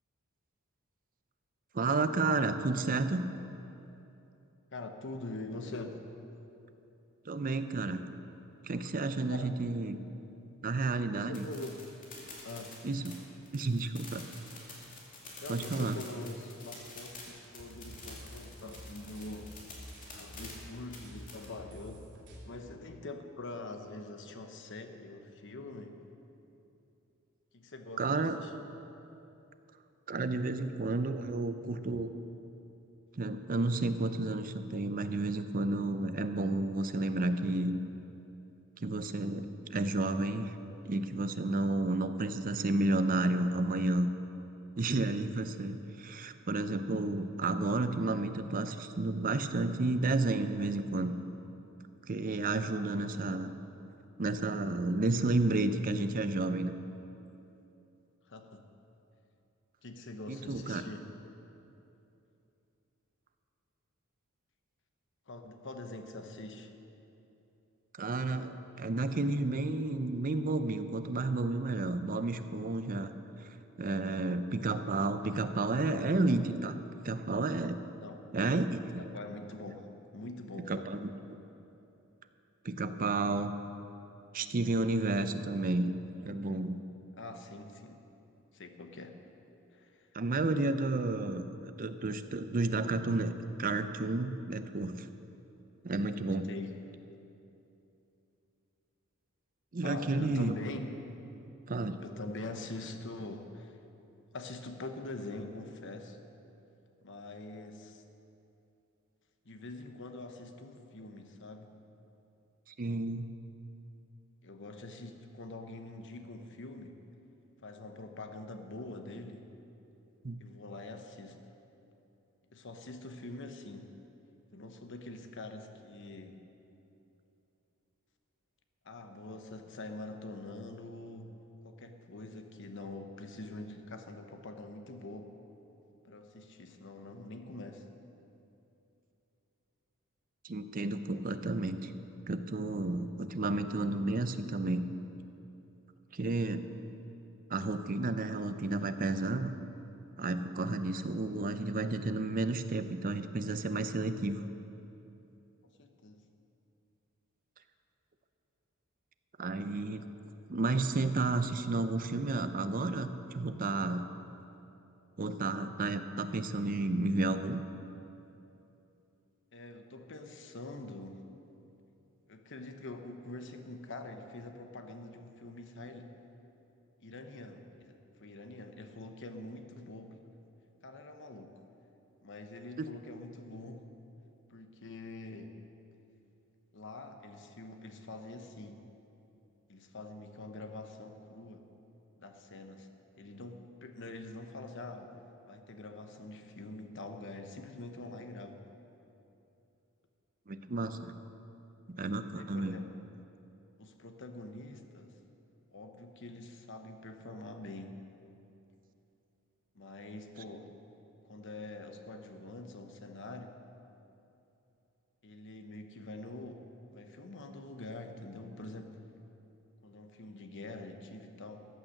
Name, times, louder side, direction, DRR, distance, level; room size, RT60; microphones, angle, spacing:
voice 1, 1.7-3.3 7.3-8.0 8.6-10.0 10.6-11.5 12.8-13.2 13.5-14.2 15.5-16.0 28.0-28.4 30.1-32.1 33.2-37.8 38.8-40.5 40.8-44.1 44.8-51.1 52.1-53.5 54.2-56.7 60.3-60.8 67.9-73.1 73.4-73.5 73.8-76.8 77.0-77.8 78.3-79.0 80.7-81.1 82.6-83.5 84.3-85.9 86.2-86.8 90.1-93.3 93.6-95.1 95.8-96.5 99.7-100.5 101.7-102.0 112.8-113.3 120.2-120.4 140.4-141.9 142.3-144.8 146.1-146.6 147.5-149.5 150.2-154.4 159.4-160.0 160.5-164.0 165.2-167.6 182.8-182.9 200.5-201.1 201.9-202.8, right 2 dB, 40° right, 10 dB, 0.6 m, -31 dB
voice 2, 4.7-6.0 9.3-9.5 11.1-11.8 12.4-12.8 15.4-19.5 20.1-22.1 22.4-26.0 27.5-28.7 52.7-53.2 58.3-58.6 59.8-61.0 65.3-66.7 78.0-78.2 79.0-81.1 87.2-88.0 88.5-89.2 89.7-90.1 96.5-96.7 99.8-100.9 102.0-103.8 104.3-106.2 107.0-108.0 109.4-111.7 114.4-117.0 117.6-119.5 120.4-121.4 122.5-123.9 124.5-126.4 128.8-131.3 131.6-135.3 136.0-137.8 155.6-156.2 169.5-171.2 172.3-176.1 177.0-178.0 178.2-180.3 180.8-181.6 182.2-183.8 184.5-185.5 186.7-188.8 189.7-191.7 192.2-192.9 193.2-195.1 195.4-198.6 202.3-202.9 203.8-205.1 205.7-208.0 209.7-210.7 211.2-213.6 215.2-216.6 216.9-219.0 219.8-221.7, left 2 dB, 55° left, 6 dB, 1.0 m, -45 dB
sound 1, 11.3-21.5, left 3 dB, 40° left, 2.5 m, -48 dB
sound 2, 17.3-20.6 20.9-22.4, equal, 55° right, 2.6 m, -51 dB
14.5 x 8.9 x 6.5 m, 2.9 s
head